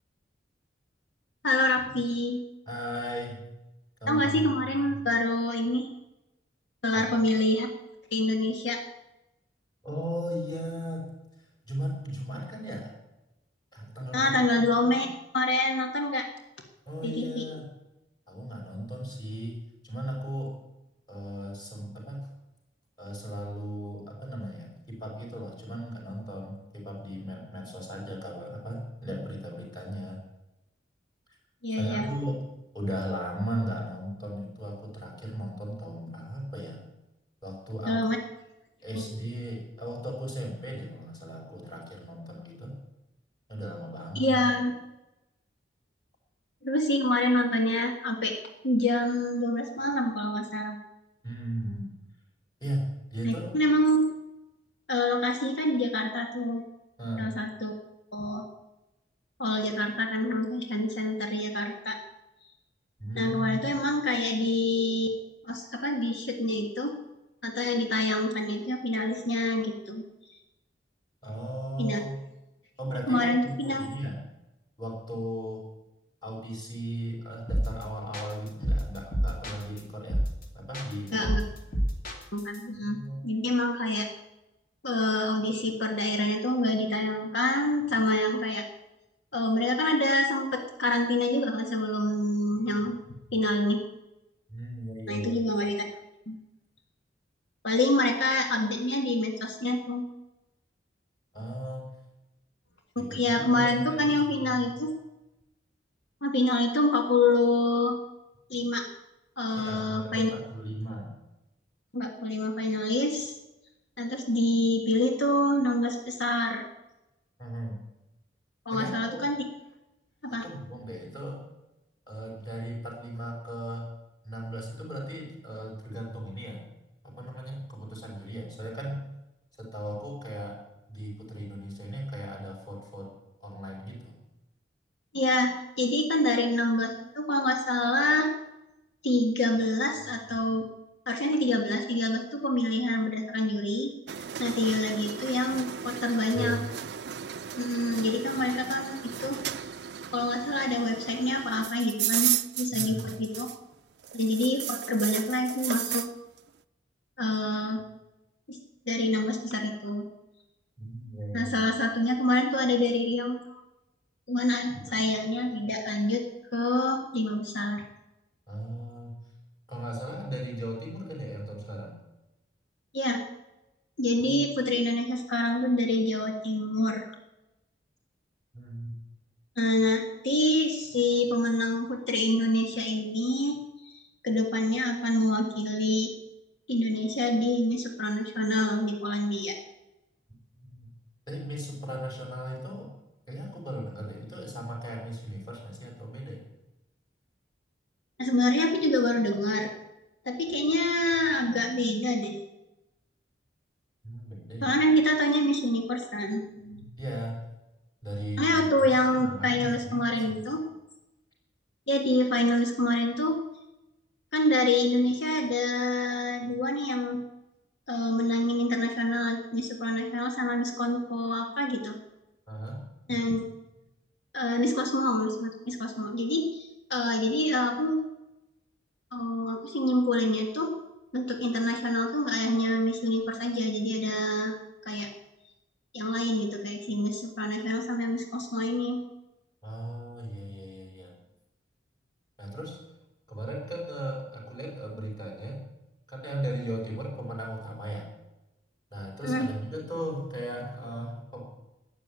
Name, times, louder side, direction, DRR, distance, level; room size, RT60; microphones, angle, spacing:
voice 1, 1.4-2.4 4.1-5.9 6.8-7.7 8.1-8.8 14.1-15.1 15.3-16.3 17.0-17.4 31.6-32.1 37.9-38.2 38.9-39.0 44.1-44.7 46.6-48.4 48.6-50.8 53.2-54.1 54.9-56.6 57.2-57.7 58.1-58.4 59.4-62.0 63.1-65.1 65.4-66.9 67.4-70.0 71.8-72.0 73.1-73.8 81.1-81.4 82.3-84.1 84.8-88.6 89.3-93.0 93.3-93.8 95.1-95.8 96.3-96.4 97.6-100.0 102.9-104.9 106.2-108.0 108.5-108.9 109.4-110.3 111.9-113.3 114.0-116.6 118.6-119.4 120.3-120.4 135.1-138.3 139.0-140.7 141.1-143.9 144.4-146.6 147.5-149.4 150.1-153.5 154.1-156.0 157.2-157.8 158.5-158.6 158.9-160.0 161.3-163.6 164.3-166.2 166.5-167.8 172.9-173.2 174.0-177.0 179.6-183.6 183.9-186.1 186.7-189.6 198.2-199.7 200.2-202.4 204.6-206.9 208.4-210.6 211.9-213.4 214.3-217.2 217.9-222.0 223.1-223.5 224.3-228.0 229.1-230.7 231.1-234.5 234.8-235.1 235.9-239.0 249.2-249.5, left 1 dB, 80° left, 3 dB, 1.7 m, -27 dB
voice 2, 2.7-3.4 4.0-5.0 6.9-7.0 9.8-11.1 11.6-12.9 13.7-15.1 16.9-17.7 18.3-19.6 19.8-20.5 21.1-22.3 23.0-30.2 31.7-32.4 32.7-36.9 37.4-38.1 38.8-42.8 43.5-44.4 51.2-51.9 52.6-53.6 57.0-57.3 63.0-63.7 71.2-72.1 72.8-74.2 74.8-75.6 76.2-80.3 80.5-81.5 82.8-83.3 94.5-95.5 101.3-101.9 103.0-104.8 109.5-111.2 117.4-117.8 118.7-119.2 120.4-121.4 122.1-123.9 124.2-126.6 127.0-129.0 129.6-130.6 130.9-133.1 133.4-134.2 146.3-146.6 152.7-153.2 160.8-161.7 164.6-165.1 168.5-169.1 169.7-172.0 174.2-174.4 178.5-178.9 190.6-190.9 191.3-192.9 193.3-196.4 204.0-204.8 207.0-207.4 208.0-210.5 222.5-222.8 239.6-241.2 242.4-242.8 243.3-245.6 246.1-248.1 248.9-251.5, equal, 25° left, 0 dB, 5.3 m, -37 dB
sound 1, 77.5-77.8 78.1-79.8 80.1-80.4 80.7-82.6, equal, 55° left, 2.6 m, -28 dB
sound 2, 144.1-153.7 154.0-156.1, right 12 dB, 65° right, 0.4 m, -34 dB
13.0 x 10.0 x 8.8 m, 0.94 s
head